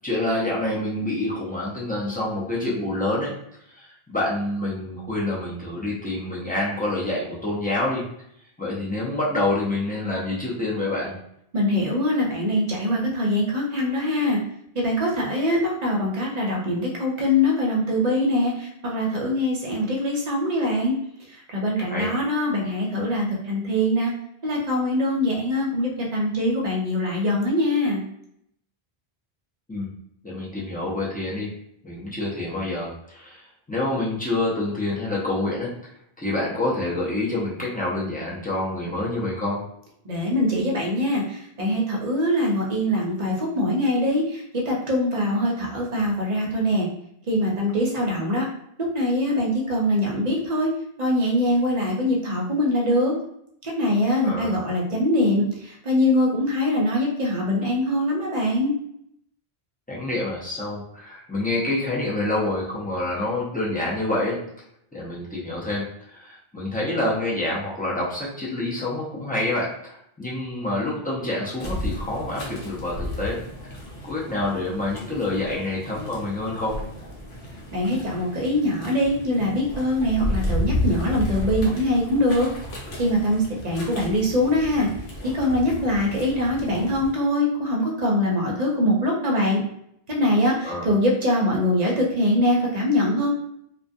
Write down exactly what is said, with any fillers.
Chuyện là dạo này mình bị khủng hoảng tinh thần sau một cái chuyện buồn lớn ấy. Bạn mình khuyên là mình thử đi tìm bình an qua lời dạy của tôn giáo đi. Vậy thì nếu muốn bắt đầu thì mình nên làm gì trước tiên vậy bạn? Mình hiểu á, là bạn đang trải qua cái thời gian khó khăn đó ha. Thì bạn có thể á, bắt đầu bằng cách là đọc những cái câu kinh nói về lòng từ bi nè, hoặc là thử nghe giảng về triết lý sống đi bạn. Rồi bên cạnh Hay, đó đó, bạn hãy thử là thực hành thiền nè, hay là cầu nguyện đơn giản á, cũng giúp cho tâm trí của bạn dịu lại dần đó nha. ừm, để mình tìm hiểu về thiền đi, mình cũng chưa thiền bao giờ. Nếu mà mình chưa từng thiền hay là cầu nguyện á, thì bạn có thể gợi ý cho mình cách nào đơn giản cho người mới như mình không? Để mình chỉ cho bạn nha. Bạn hãy thử là ngồi yên lặng vài phút mỗi ngày đi, chỉ tập trung vào hơi thở vào và ra thôi nè. Khi mà tâm trí dao động đó, lúc này á, bạn chỉ cần là nhận biết thôi, rồi nhẹ nhàng quay lại với nhịp thở của mình là được. Cách này á, người ta Ờ, gọi là chánh niệm, và nhiều người cũng thấy là nó giúp cho họ bình an hơn lắm đó bạn. chánh niệm là sao? Mình nghe cái khái niệm này lâu rồi, không ngờ là nó đơn giản như vậy á, để mình tìm hiểu thêm. Mình thấy là nghe giảng hoặc là đọc sách triết lý sống nó cũng hay á bạn, nhưng mà lúc tâm trạng xuống á thì khó mà áp dụng được vào thực tế. Có cách nào để mà những cái lời dạy này thấm vào mình hơn không? Bạn hãy chọn một cái ý nhỏ đi, như là biết ơn này, hoặc là tự nhắc nhở lòng từ bi mỗi ngày cũng được. Khi mà tâm trạng của bạn đi xuống đó ha, chỉ cần là nhắc lại cái ý đó cho bản thân thôi, cũng không có cần là mọi thứ cùng một lúc đâu bạn. Cách này á Ờ, thường giúp cho mọi người dễ thực hiện nè và cảm nhận hơn.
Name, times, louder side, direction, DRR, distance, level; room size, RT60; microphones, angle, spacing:
voice 1, 0.0-3.3 3.7-8.0 8.6-11.2 21.9-22.1 29.7-29.9 30.2-31.5 31.8-35.7 36.2-39.6 54.2-54.6 59.9-64.4 64.9-73.4 74.0-76.8 90.6-90.9, left 2 dB, 10° left, -6 dB, 0.4 m, -27 dB
voice 2, 11.5-14.4 14.7-20.9 21.5-24.1 24.4-28.0 40.0-46.9 47.3-48.5 48.8-50.7 51.0-53.1 53.6-58.7 77.7-82.5 83.0-84.9 85.3-89.6 90.1-93.3, left 1 dB, 45° right, -2 dB, 0.6 m, -23 dB
sound 1, 71.6-87.1, left 1 dB, 80° left, 0.9 m, -33 dB
2.2 x 2.1 x 2.6 m, 0.72 s
omnidirectional pair, 1.0 m